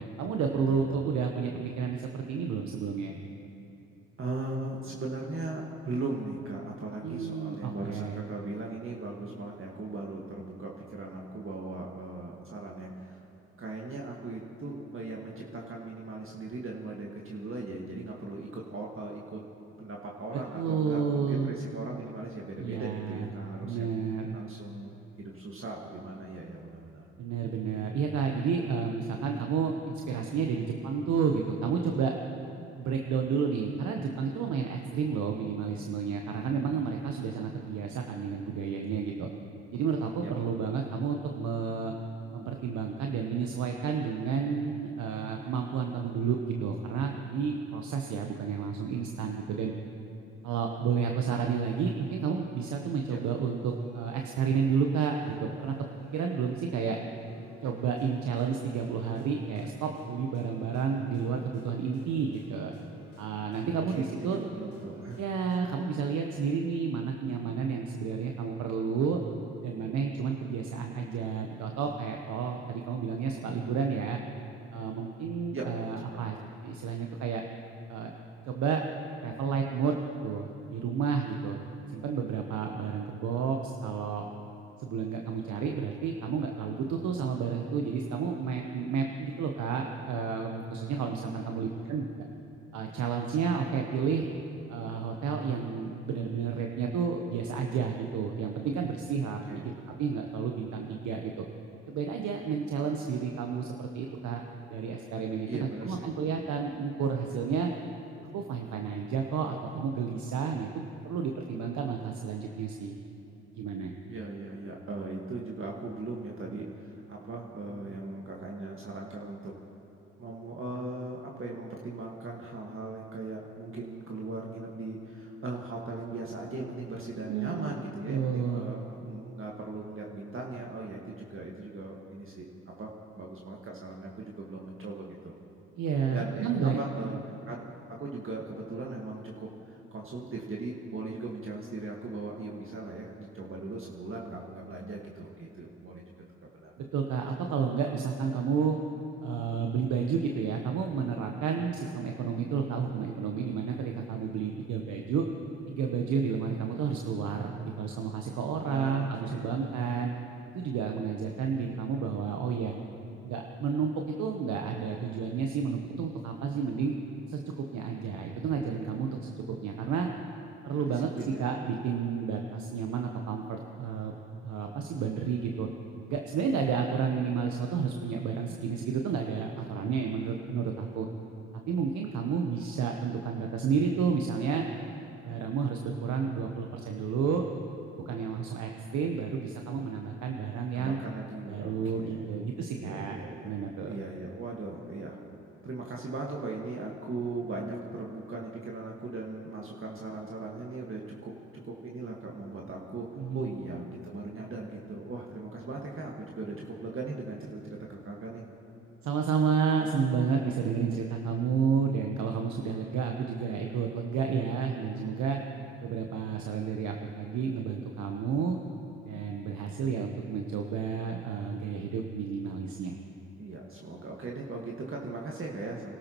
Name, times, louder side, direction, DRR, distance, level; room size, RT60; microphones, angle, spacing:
voice 1, 0.2-3.1 7.0-8.2 20.5-21.6 22.6-23.3 23.6-24.4 27.2-32.1 32.7-39.3 39.7-41.9 42.3-49.7 50.4-55.9 56.1-57.0 57.6-62.7 63.2-64.4 65.2-69.2 69.6-74.2 74.7-76.4 76.6-77.4 77.9-78.1 78.5-78.8 79.2-79.9 80.2-81.6 81.9-84.2 84.8-92.3 92.7-94.3 94.7-99.7 100.0-101.4 101.9-104.4 104.7-107.7 108.3-113.0 113.5-113.9 127.3-127.7 128.0-128.7 135.8-136.8 146.8-148.8 149.2-155.3 155.7-160.1 160.5-162.7 163.2-163.9 164.2-166.9 167.3-169.3 169.6-170.1 170.6-174.1 174.4-175.7 176.1-181.1 181.7-184.6 185.2-187.4 188.1-191.0 191.5-193.2 193.4-193.9 203.2-203.5 209.0-215.4 215.8-218.6 219.0-223.0, right 6 dB, 70° right, 3 dB, 1.0 m, -31 dB
voice 2, 4.2-13.2 13.6-19.4 19.8-24.0 24.3-27.0 40.2-40.3 53.1-53.2 63.6-65.2 75.5-75.6 76.1-76.2 91.2-91.6 99.5-99.7 105.5-106.1 114.1-119.5 120.2-132.5 132.8-135.3 136.1-137.2 137.5-146.0 146.5-146.7 158.7-159.9 171.2-171.4 190.7-192.4 192.8-193.5 193.8-195.2 195.6-201.3 201.6-203.1 203.3-208.4 223.4-225.9, right 3 dB, 45° right, -2 dB, 1.8 m, -39 dB
sound 1, 52.7-65.6, left 2 dB, 85° left, 3.7 m, -56 dB
26.0 x 12.5 x 3.1 m, 2.7 s
hypercardioid pair, 50°, 30 cm